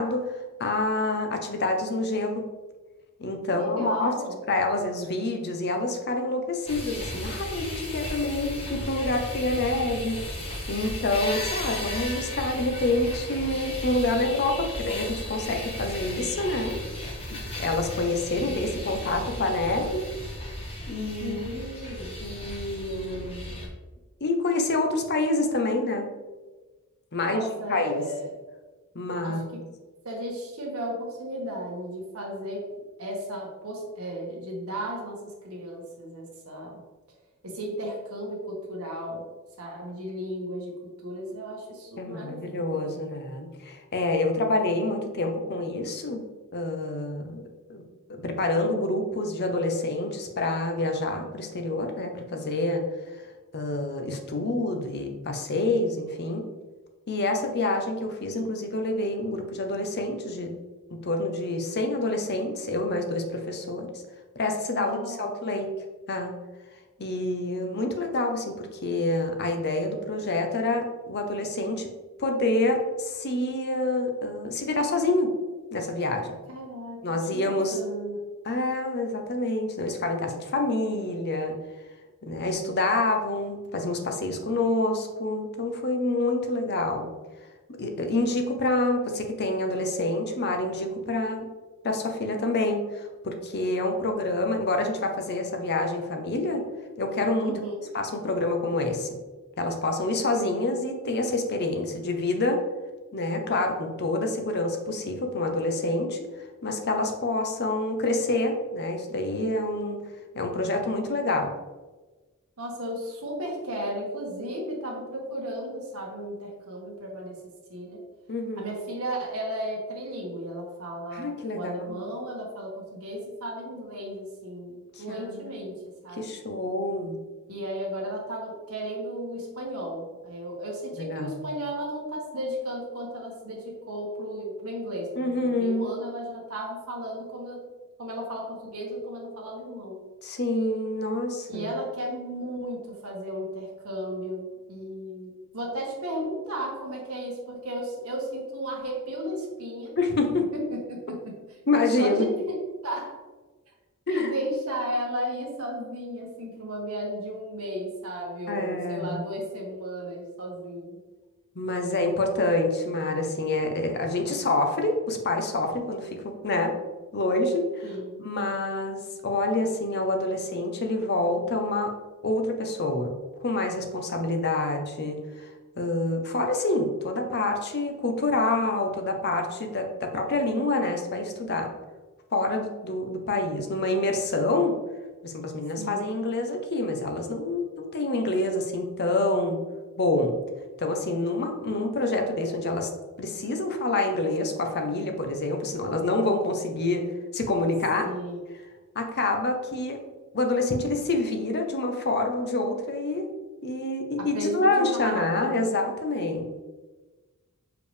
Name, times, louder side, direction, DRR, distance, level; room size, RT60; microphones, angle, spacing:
voice 1, 0.0-2.4 3.2-4.1 4.5-16.8 17.3-20.1 20.9-21.4 22.2-23.5 24.2-26.1 27.1-27.4 27.7-28.0 28.9-29.4 42.0-46.3 46.5-47.8 48.1-52.8 53.5-56.4 57.1-60.5 61.0-63.9 64.3-65.7 66.1-66.3 67.0-71.9 72.2-75.3 75.7-76.3 77.0-77.8 78.4-81.6 82.2-87.1 87.8-91.4 91.8-96.6 97.0-97.6 97.9-99.2 99.6-102.6 103.1-110.0 110.3-111.5 118.3-118.7 121.1-122.0 125.1-125.7 126.1-127.2 130.9-131.4 135.2-135.9 140.2-141.7 150.0-150.5 151.7-152.3 154.1-154.3 158.5-159.3 161.5-166.2 166.4-166.7 167.1-167.9 168.2-171.9 172.2-181.7 182.3-184.7 185.2-189.6 190.0-190.3 190.8-192.9 193.2-197.0 197.3-198.1 198.9-200.0 200.3-203.3 203.6-206.4, left 2 dB, 50° left, 4 dB, 0.8 m, -27 dB
voice 2, 3.5-4.4 21.2-22.2 27.2-28.4 29.2-29.4 30.0-32.7 33.0-36.8 37.4-39.2 39.6-40.8 41.0-43.0 64.7-65.3 76.5-77.0 77.3-78.2 97.4-97.9 112.6-117.4 117.7-118.0 118.6-126.3 127.5-137.6 138.0-140.0 141.5-149.9 150.7-151.2 152.0-153.2 154.1-161.0 167.8-168.2 185.8-186.2 198.0-198.4 204.2-205.8, equal, 80° right, -1 dB, 1.7 m, -34 dB
sound 1, 6.7-23.7, left 1 dB, 30° left, 1.2 m, -35 dB
6.7 x 4.9 x 3.4 m, 1.2 s
head